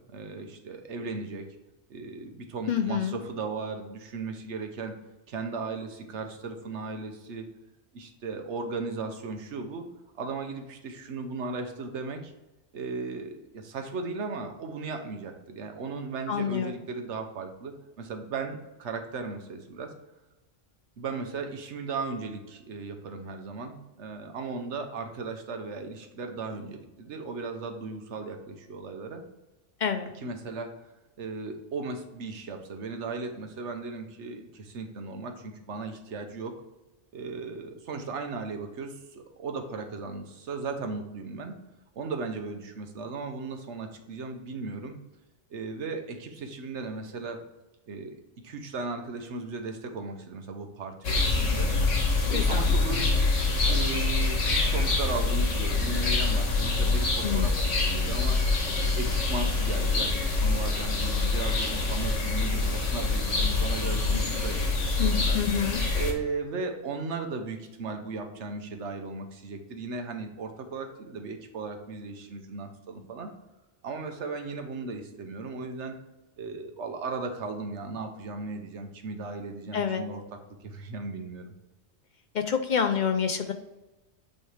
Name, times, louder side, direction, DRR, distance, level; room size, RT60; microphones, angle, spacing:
voice 1, 0.0-1.5 1.9-4.9 5.3-7.5 7.9-9.8 10.1-12.3 12.7-19.9 21.0-29.2 30.2-30.7 31.2-36.5 37.1-41.5 41.9-45.0 45.5-47.4 47.9-48.2 48.4-51.7 52.3-53.1 53.5-58.4 59.0-64.6 65.0-65.4 65.9-73.3 73.8-76.0 76.4-80.2 80.6-81.5, right 4 dB, 70° right, 5 dB, 1.2 m, -36 dB
voice 2, 2.7-3.2 16.3-16.7 29.8-30.1 52.3-52.7 57.2-57.6 65.0-65.8 79.7-80.0 82.3-83.5, left 7 dB, 60° left, 7 dB, 0.5 m, -28 dB
sound 1, 51.0-66.1, left 3 dB, 90° left, 1.6 m, -25 dB
8.8 x 3.3 x 3.3 m, 1.0 s
omnidirectional pair, 1.2 m